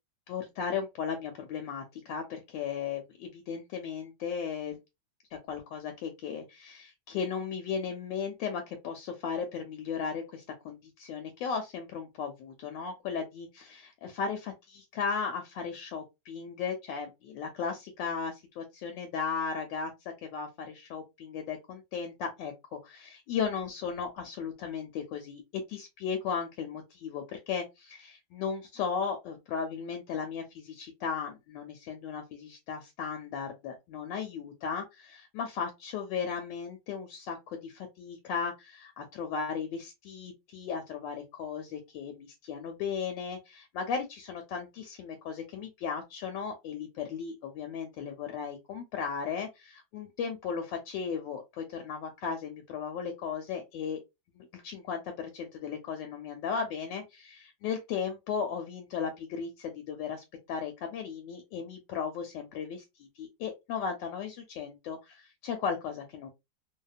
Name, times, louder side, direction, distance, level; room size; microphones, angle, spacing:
voice 1, 0.3-4.8 5.3-19.9 20.2-54.0 54.3-66.3, left 6 dB, 85° left, 1.3 m, -36 dB
2.8 x 2.3 x 2.3 m
omnidirectional pair, 2.0 m